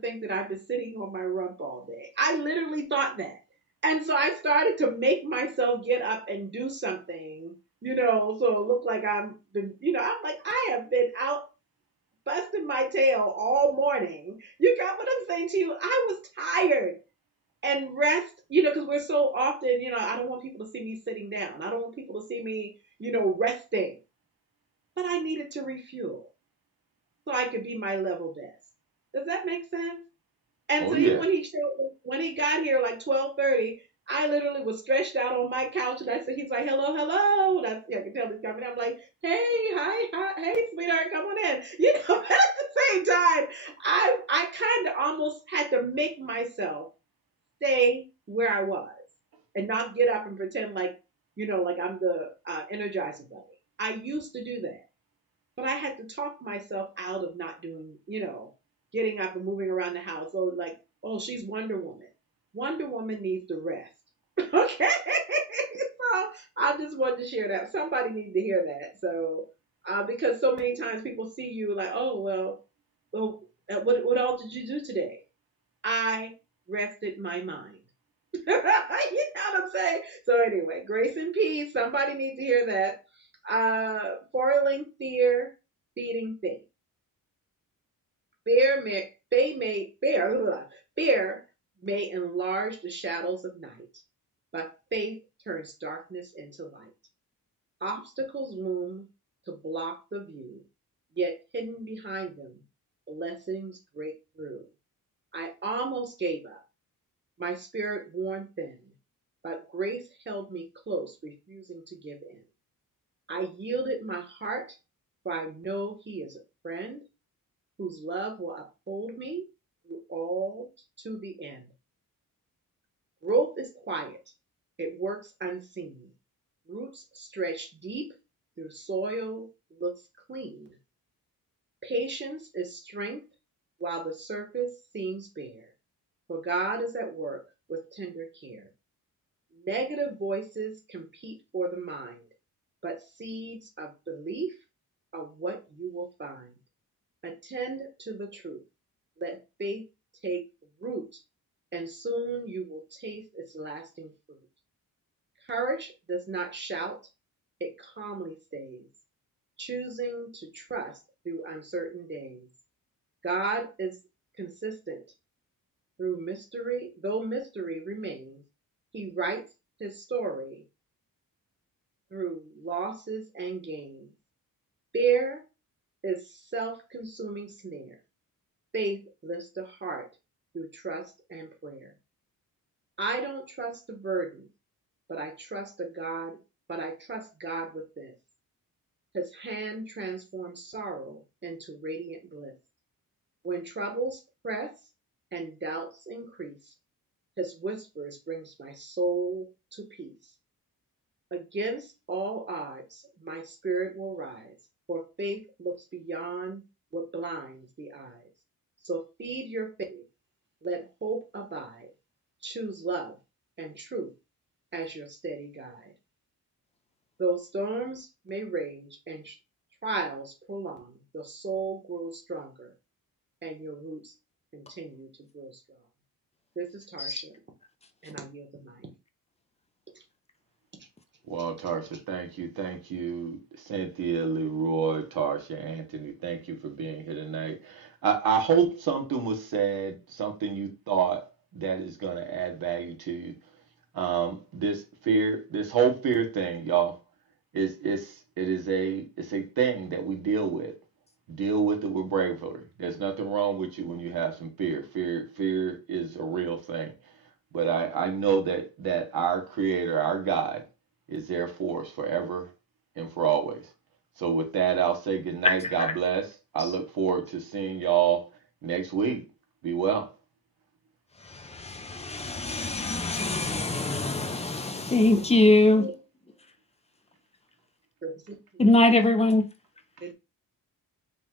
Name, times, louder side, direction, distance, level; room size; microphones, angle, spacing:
voice 1, 0.0-3.4 3.8-7.5 7.8-11.5 12.3-17.0 17.6-22.7 23.0-24.0 25.0-26.3 27.3-28.5 29.1-30.0 30.7-33.7 34.1-46.9 47.6-49.0 49.5-51.0 51.4-53.4 53.8-54.8 55.6-58.5 58.9-60.7 61.0-62.1 62.5-63.9 64.4-69.5 69.8-72.6 73.1-73.3 73.7-75.2 75.8-76.3 76.7-77.8 78.3-83.0 83.4-85.5 86.0-86.6 88.5-90.6 91.0-91.4 91.8-93.8 94.5-95.2 95.5-96.9 97.8-99.0 99.5-100.6 101.2-102.5 103.1-104.6 105.3-106.6 107.4-108.8 109.4-112.1 113.3-114.7 115.2-116.3 116.6-117.0 117.8-119.5 119.9-120.7 121.0-121.6 123.2-124.2 124.8-126.1 126.7-128.1 128.6-129.5 129.8-130.0 130.3-130.7 131.8-133.2 133.8-135.6 136.3-137.4 137.7-138.6 139.7-142.2 142.8-144.5 145.1-146.5 147.2-148.6 149.2-149.8 150.2-150.4 150.8-151.1 151.7-154.1 155.5-157.0 157.6-158.8 159.6-160.9 161.2-162.4 163.2-163.9 164.4-165.0 166.0-168.4 168.9-169.4 169.8-170.6 172.1-174.1 174.9-175.4 176.0-176.2 176.5-177.9 178.7-180.1 180.5-181.9 183.0-184.4 185.1-186.4 186.7-188.1 189.1-192.5 193.4-194.2 194.4-194.7 195.3-196.5 197.4-199.5 200.0-200.1 201.3-202.8 203.2-204.5 204.9-206.6 206.9-208.2 208.8-210.0 210.6-211.9 212.4-213.1 213.6-214.1 214.7-215.8 217.2-219.3 219.8-222.7 223.4-224.0 224.5-225.1 225.3-225.5 226.6-227.3 228.0-228.7 275.8-275.9 278.0-278.4 280.0-280.1, right 3 dB, 30° right, 1.2 m, -30 dB
voice 2, 30.8-31.2 231.3-233.4 233.7-241.2 241.5-243.3 243.9-247.0 247.5-250.7 251.3-256.9 257.5-260.6 261.1-262.5 263.0-263.6 264.2-266.3 266.5-268.3 268.6-269.2 269.6-270.1, right 7 dB, 85° right, 1.2 m, -28 dB
voice 3, 265.4-265.9 266.6-266.7 271.3-275.9 278.6-279.5, left 2 dB, 20° left, 0.6 m, -23 dB
5.3 x 2.4 x 3.7 m
wide cardioid pair, 140°, 36 cm